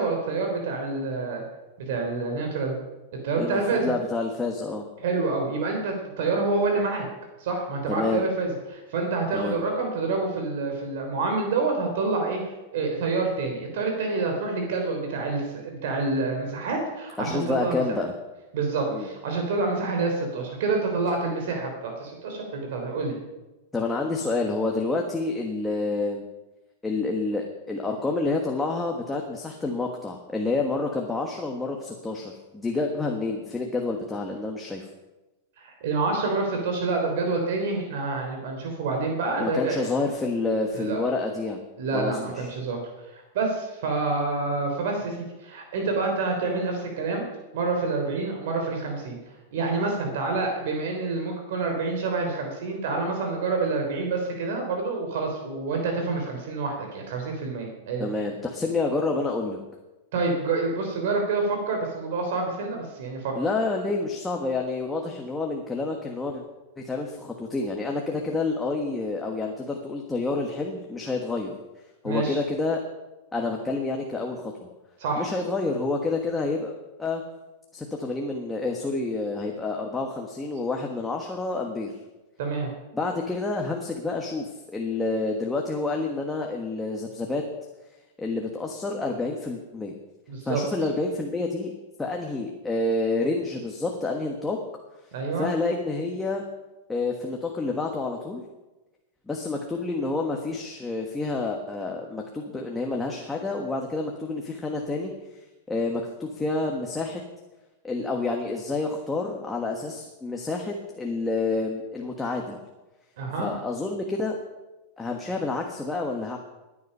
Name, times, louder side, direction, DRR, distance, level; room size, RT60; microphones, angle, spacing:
voice 1, 0.0-1.4 1.9-2.7 3.2-3.9 5.0-7.1 7.4-18.0 18.5-23.2 35.6-39.8 40.7-41.0 41.8-47.2 47.5-49.2 49.5-58.1 60.1-63.3 72.0-72.4 75.0-75.3 82.4-82.7 90.3-90.6 95.1-95.5 113.2-113.5, right 3 dB, 65° right, 2 dB, 3.3 m, -27 dB
voice 2, 3.4-4.8 7.9-8.2 9.3-9.6 17.2-18.1 18.9-19.1 23.7-26.2 26.8-34.8 39.4-41.6 41.9-42.5 58.0-59.6 63.3-66.4 66.8-71.5 72.0-72.8 73.3-74.5 75.2-77.2 77.7-81.9 82.9-87.4 88.2-89.9 90.4-91.7 92.0-94.6 95.4-96.4 96.9-98.4 99.3-105.1 105.7-107.2 107.8-112.6 113.4-114.3 115.0-116.4, left 3 dB, 10° left, 0 dB, 1.3 m, -28 dB
18.5 x 9.7 x 5.6 m, 1.1 s
supercardioid pair, 155°, 0 cm